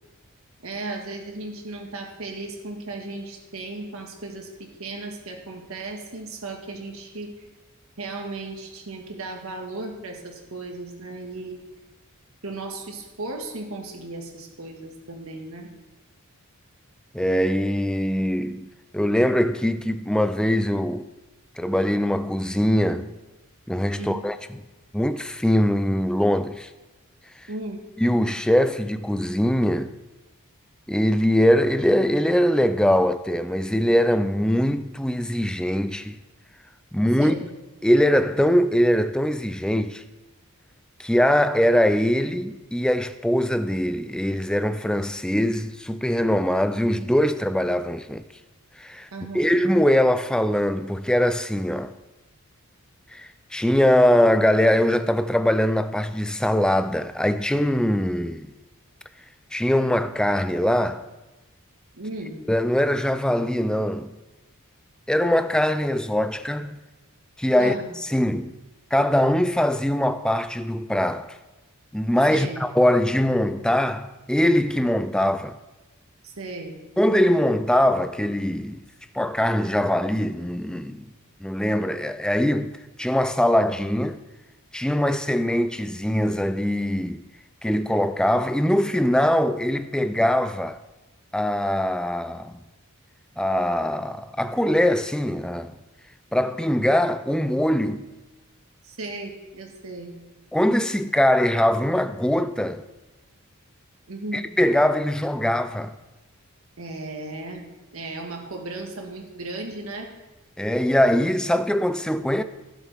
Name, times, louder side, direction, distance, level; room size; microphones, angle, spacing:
voice 1, 0.6-7.3 8.0-11.6 12.4-15.7 24.0-24.2 27.5-27.8 37.2-37.4 49.1-49.5 61.9-62.4 67.6-67.9 72.3-72.6 76.2-76.8 98.8-100.1 104.1-104.5 106.8-107.6 107.9-110.1, right 2 dB, 75° right, 1.6 m, -35 dB
voice 2, 17.1-18.7 18.9-21.1 21.6-23.1 23.7-24.4 24.9-26.7 28.0-29.9 30.9-36.2 36.9-37.4 37.8-40.0 41.0-48.2 48.8-49.1 49.3-51.9 53.1-58.5 59.5-61.1 62.5-64.1 65.1-66.8 67.4-68.6 68.9-71.4 71.9-75.6 77.0-78.8 79.1-81.1 81.4-84.2 84.7-87.2 87.6-90.8 91.3-92.6 93.4-95.8 96.3-98.1 100.5-102.8 104.3-105.9 110.6-112.4, equal, 5° left, 0.4 m, -22 dB
16.0 x 7.2 x 3.5 m
head